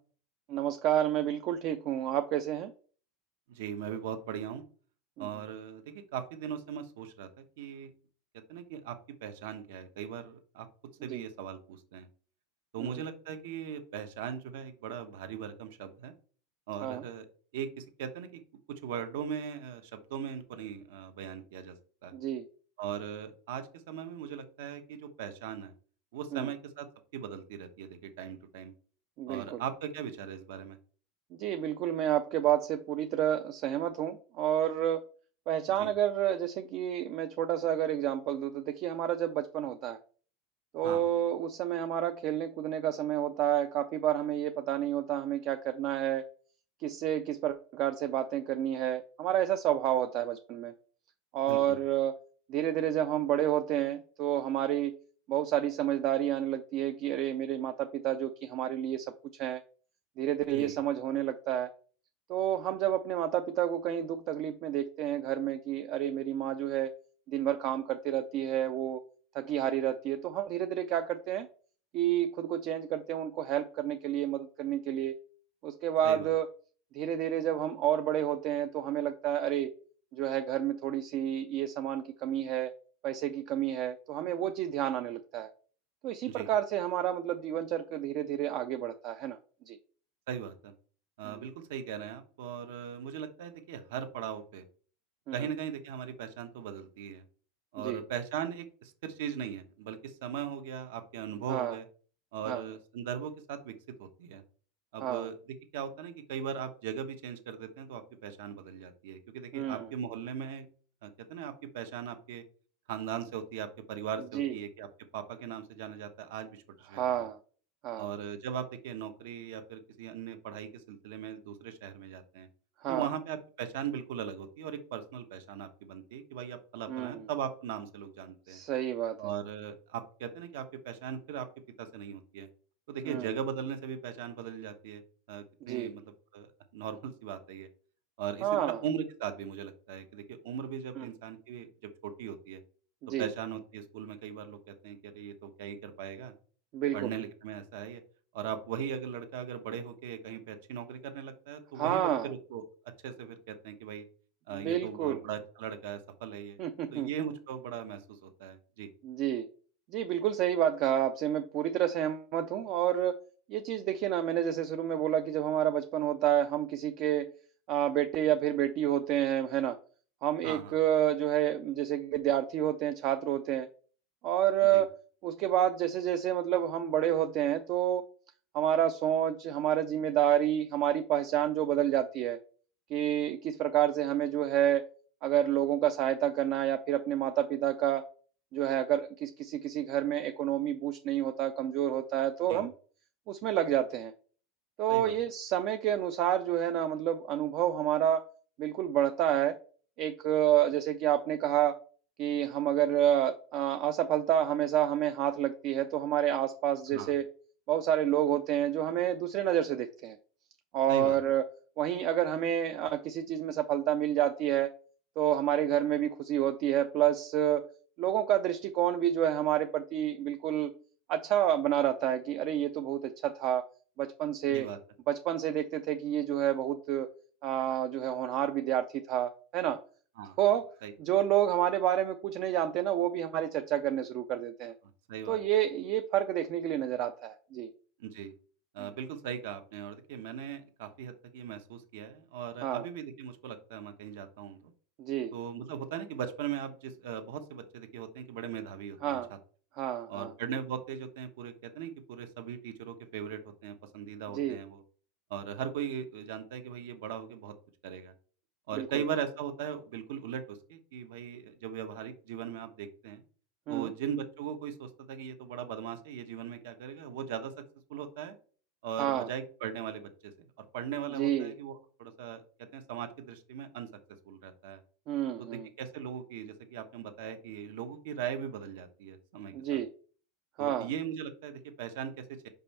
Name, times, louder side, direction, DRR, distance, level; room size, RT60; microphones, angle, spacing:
voice 1, 0.5-2.7 5.2-5.3 11.1-11.2 12.8-12.9 16.8-17.0 22.1-22.4 26.3-26.5 29.2-29.6 31.4-35.0 35.5-40.0 40.7-46.2 46.8-50.7 51.3-52.2 52.5-54.9 55.3-59.1 59.4-59.6 60.2-61.7 62.3-66.9 67.3-69.0 69.3-71.5 71.9-75.1 75.6-76.5 76.9-79.7 80.1-82.7 83.0-85.5 86.0-89.4 89.7-89.8 91.2-91.4 95.3-95.4 97.8-98.0 101.5-101.8 102.5-102.6 105.0-105.3 109.5-109.9 114.3-114.5 116.9-117.4 117.8-118.1 122.8-123.1 126.9-127.2 128.5-129.2 133.0-133.3 135.7-135.9 138.4-138.8 141.0-141.1 143.1-143.3 146.7-147.1 151.8-152.3 154.5-155.2 156.6-157.1 159.0-159.5 159.9-163.2 163.5-167.3 167.7-169.8 170.2-173.7 174.2-174.9 175.2-178.1 178.5-182.4 182.9-184.9 185.2-188.1 188.5-192.7 193.3-194.1 194.8-198.2 198.6-199.6 200.0-201.8 202.2-207.2 207.7-210.2 210.7-211.4 211.8-214.7 215.2-217.7 218.0-220.7 221.1-223.7 224.0-224.7 225.1-227.1 227.4-229.8 230.4-230.7 231.0-234.7 235.3-237.7 238.8-238.9 242.6-242.8 245.0-245.3 249.0-249.3 249.8-250.3 254.3-254.6 258.8-258.9 263.7-263.9 269.0-269.3 271.2-271.5 275.1-275.7 279.5-279.9 280.6-280.9, right 11 dB, 40° right, 8 dB, 0.4 m, -29 dB
voice 2, 3.5-4.6 5.2-7.3 7.6-7.9 8.5-10.7 11.0-12.1 12.7-16.1 16.7-17.2 17.5-18.4 18.7-21.7 22.0-22.1 22.8-25.7 26.1-26.9 27.1-28.7 29.3-30.8 35.8-35.9 40.8-41.0 51.4-51.8 60.5-60.8 76.0-76.3 86.2-86.5 90.3-90.7 91.2-94.6 95.3-97.2 97.7-101.9 102.3-104.4 104.9-110.7 111.0-112.4 112.9-114.9 115.1-117.3 117.9-122.5 122.9-128.6 129.2-131.5 131.8-132.5 132.9-135.0 135.3-137.7 138.2-142.6 143.2-146.3 146.9-148.0 148.3-152.6 153.0-154.0 154.5-156.6 156.9-158.9 170.4-170.7 174.7-174.8 192.5-192.7 194.9-195.2 206.9-207.1 210.9-211.2 224.5-224.8 230.2-230.4 230.8-230.9 235.1-235.4 238.0-238.3 238.7-244.7 245.3-249.4 250.1-254.8 255.3-257.5 257.8-258.1 258.7-263.2 263.7-267.5 267.9-268.4 268.8-272.4 272.7-273.9 274.2-274.8 275.4-279.8 280.6-282.5, right 9 dB, 75° right, 7 dB, 1.0 m, -39 dB
5.4 x 5.2 x 4.3 m, 0.42 s
supercardioid pair, 175°, 0 cm